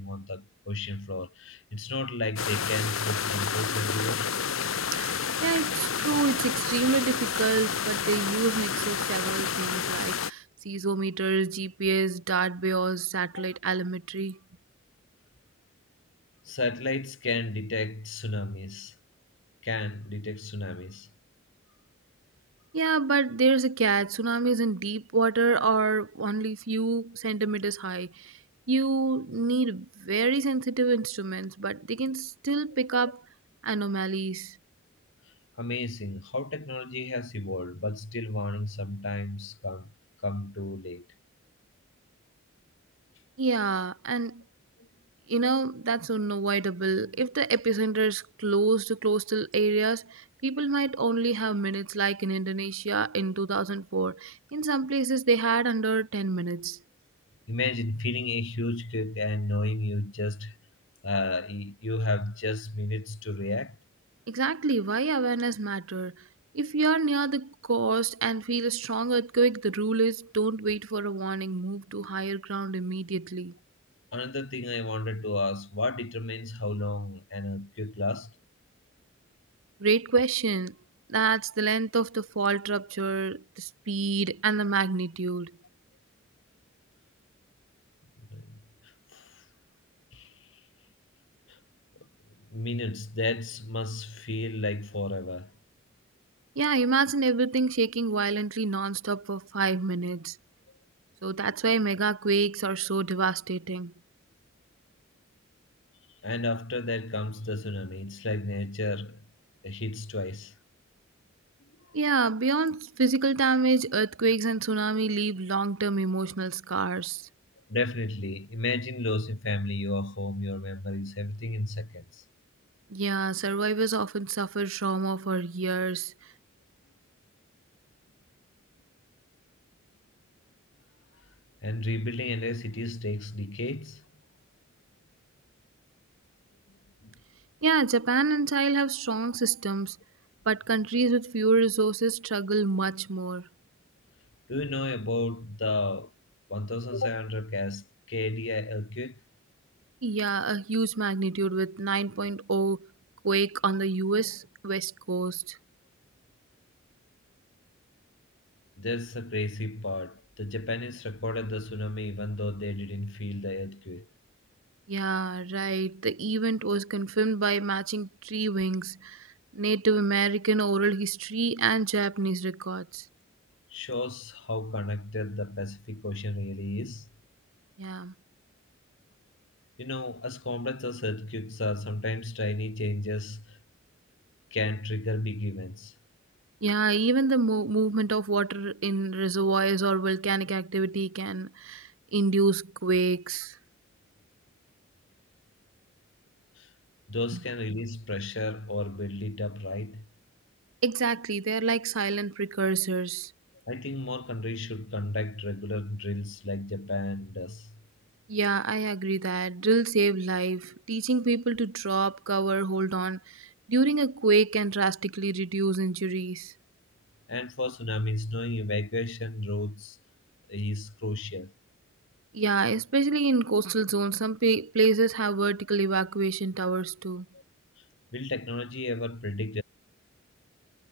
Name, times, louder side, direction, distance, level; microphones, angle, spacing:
voice 1, 0.0-4.3 13.3-13.5 16.4-18.9 19.6-21.1 35.6-39.9 40.2-41.1 44.8-44.9 57.5-60.5 61.0-63.8 74.1-78.3 88.3-88.6 89.1-89.4 90.1-90.3 91.5-91.6 92.5-95.5 106.2-109.2 109.6-110.5 117.7-122.2 131.6-134.0 137.0-137.1 144.5-146.1 146.5-149.1 158.8-164.1 173.7-177.0 179.8-183.6 184.5-185.9 196.6-196.7 197.1-200.1 203.7-207.8 217.3-220.0 220.5-221.5 227.3-227.4 228.1-229.6, left 2 dB, 65° left, 2.7 m, -32 dB
sound 1, 2.4-10.3, left 7 dB, 85° left, 1.5 m, -30 dB
voice 2, 4.9-14.4 22.7-28.3 28.7-33.2 33.6-34.6 43.4-44.4 45.3-56.8 64.3-66.1 66.5-73.5 79.8-80.7 81.1-85.5 96.6-100.3 101.2-103.9 111.9-117.2 122.9-126.1 137.6-140.0 140.5-143.5 150.0-152.9 153.2-155.6 164.9-169.3 169.5-173.0 177.8-178.1 186.6-193.5 200.8-203.3 208.3-216.5 222.3-227.3, right 4 dB, 80° right, 1.0 m, -27 dB
head